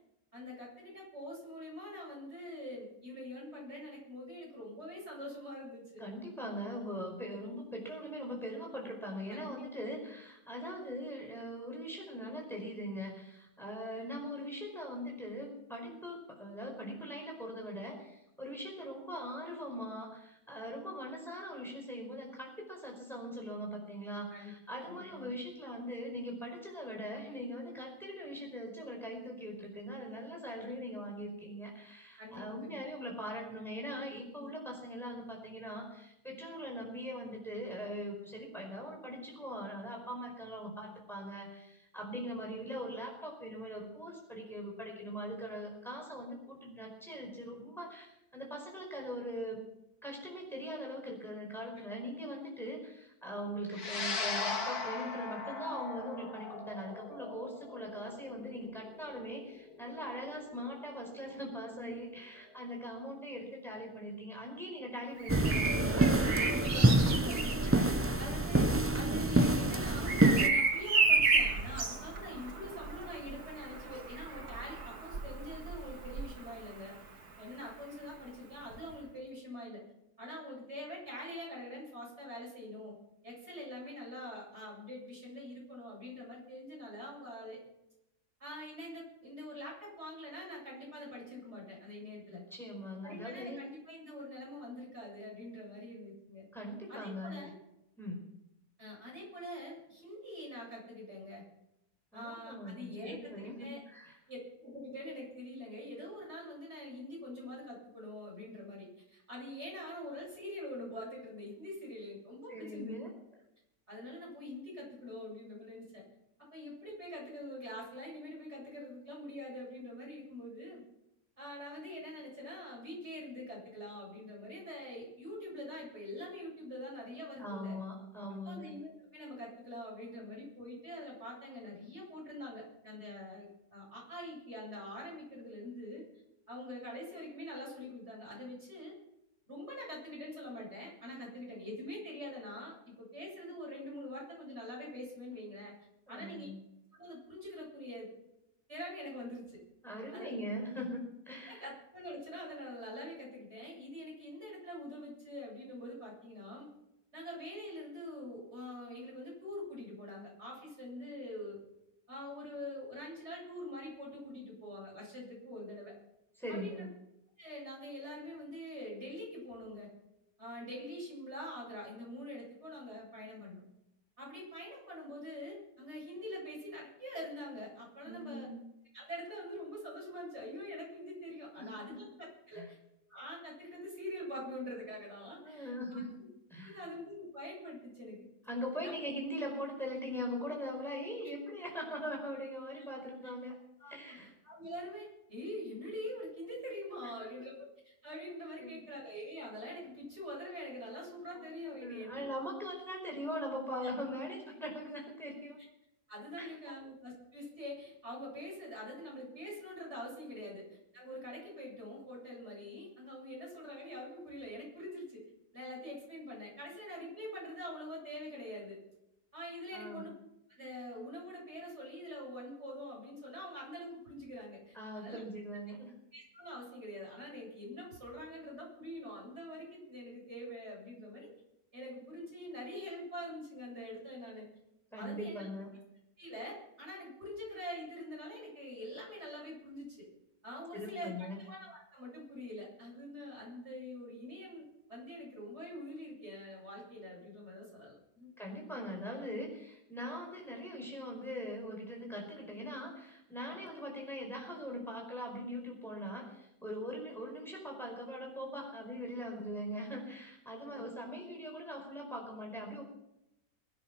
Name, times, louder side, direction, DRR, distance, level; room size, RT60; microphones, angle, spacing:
voice 1, 0.3-6.0 9.3-10.0 14.0-14.2 24.3-24.5 24.8-25.3 30.5-30.8 32.2-32.8 34.4-34.5 61.7-61.9 66.4-77.0 77.4-79.8 80.2-83.0 83.2-87.6 88.4-92.4 93.0-96.4 96.9-97.5 98.8-101.4 102.1-103.8 104.3-112.9 113.9-116.0 116.5-120.8 121.4-127.8 128.4-136.0 136.5-138.9 139.5-145.7 146.1-146.5 147.0-148.1 148.7-149.6 150.1-150.3 151.5-156.7 157.1-161.6 162.1-165.9 166.5-166.9 167.4-169.9 170.4-173.6 174.2-178.5 178.9-182.8 183.1-186.0 186.6-188.3 188.8-188.9 192.7-192.8 193.8-194.2 194.4-202.2 206.1-215.2 215.5-218.8 219.3-220.1 220.5-225.2 226.1-231.3 231.7-234.5 234.9-235.5 236.2-240.0 240.4-248.3 253.4-253.5 260.7-260.8, left 1 dB, 45° right, -3 dB, 8.5 m, -45 dB
voice 2, 6.0-49.6 50.0-66.4 67.6-68.1 92.3-93.6 96.5-97.5 98.0-98.2 102.1-104.1 112.5-113.1 127.4-128.7 146.1-146.6 149.8-151.6 166.4-166.9 178.0-178.6 181.6-182.0 182.5-182.7 185.3-186.2 186.5-186.8 188.5-193.6 193.9-194.3 197.0-197.1 198.6-198.8 201.4-205.6 206.4-206.5 219.7-220.1 224.7-225.9 234.9-235.7 240.7-241.4 248.4-262.8, equal, ahead, 1 dB, 5.0 m, -41 dB
sound 1, 53.7-62.3, left 4 dB, 75° left, 2.3 m, -40 dB
Bird vocalization bird call bird song, 65.2-77.0 78.7-78.9, right 4 dB, 80° right, 2.4 m, -33 dB
sound 2, 65.3-70.5, right 1 dB, 15° right, 0.4 m, -27 dB
23.5 x 10.0 x 6.0 m, 0.85 s
omnidirectional pair, 1.6 m